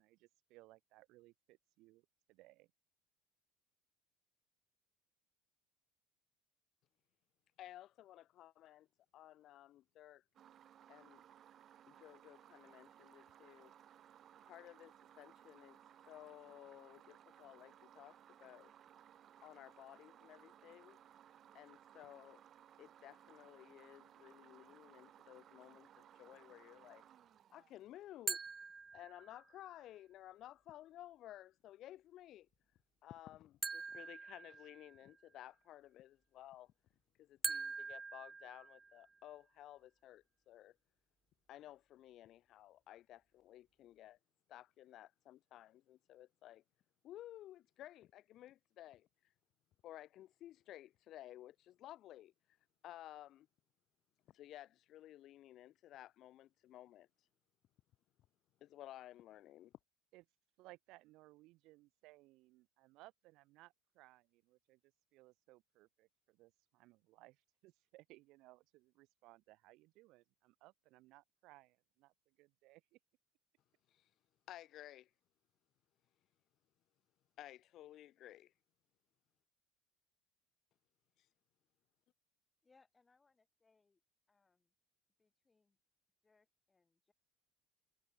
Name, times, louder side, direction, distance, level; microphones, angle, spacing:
voice 1, 0.0-2.0 2.3-2.7 60.1-60.2 60.6-64.8 65.1-72.1 72.4-73.0, right 20 dB, 60° right, 1.0 m, -63 dB
voice 2, 7.6-8.9 9.1-10.2 10.9-11.2 11.9-13.7 14.5-15.8 16.1-18.7 19.4-21.0 21.5-22.4 22.8-27.0 27.5-28.7 28.9-32.5 33.0-36.7 37.2-40.8 41.5-44.2 44.5-46.6 47.0-49.1 49.8-52.3 52.8-53.5 54.3-57.1 58.6-59.7 73.9-74.1 74.5-75.1 77.4-78.5, left 13 dB, 50° left, 0.4 m, -56 dB
sound 1, 10.4-28.3, right 10 dB, 40° right, 3.4 m, -62 dB
sound 2, 28.3-29.6 33.6-35.1 37.4-39.1, right 4 dB, 20° right, 0.4 m, -44 dB
voice 3, 82.6-84.0 84.3-84.7 85.2-85.8 86.2-87.1, left 4 dB, 15° left, 5.1 m, -74 dB
cardioid pair, 135°, 0 cm